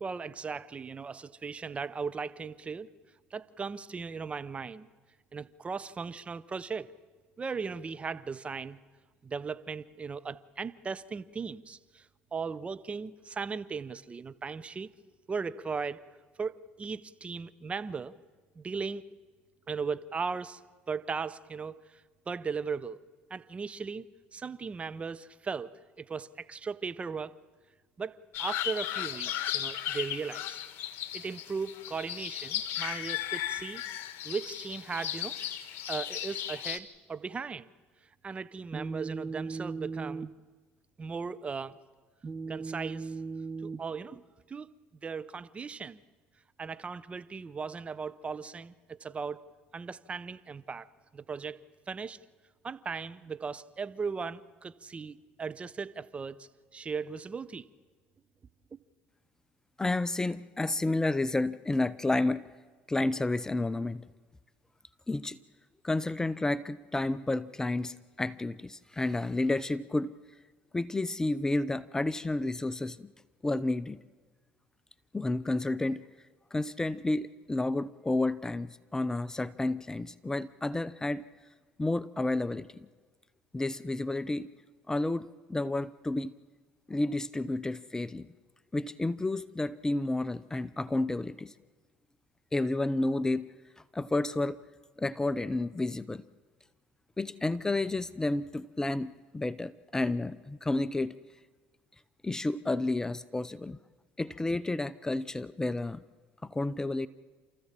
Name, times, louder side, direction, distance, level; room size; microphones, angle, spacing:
voice 1, 0.0-2.9 3.3-4.9 5.3-6.9 7.4-8.8 9.2-14.9 15.3-16.0 16.4-18.1 18.6-19.0 19.7-20.6 20.9-23.0 23.3-24.1 24.3-25.7 26.0-27.4 28.0-30.6 31.1-33.8 34.2-35.3 35.9-37.7 38.2-40.3 41.0-41.8 42.2-44.7 45.0-46.0 46.6-49.5 49.7-50.9 51.1-51.6 51.9-52.2 52.6-57.6 58.7-58.8, right 5 dB, 30° right, 0.8 m, -37 dB
sound 1, 28.3-36.8, left 12 dB, 65° left, 1.3 m, -36 dB
voice 2, 59.8-62.5 62.9-64.0 65.1-65.4 65.8-70.2 70.7-73.1 73.4-74.0 75.1-76.1 76.5-81.2 81.8-82.9 83.5-84.5 84.9-86.4 86.9-88.3 88.7-91.5 92.5-93.5 93.9-94.6 95.0-96.2 97.2-101.2 102.2-103.8 104.2-106.0 106.4-107.1, left 2 dB, 15° left, 0.6 m, -31 dB
29.0 x 14.5 x 7.5 m
supercardioid pair, 80°, 4 cm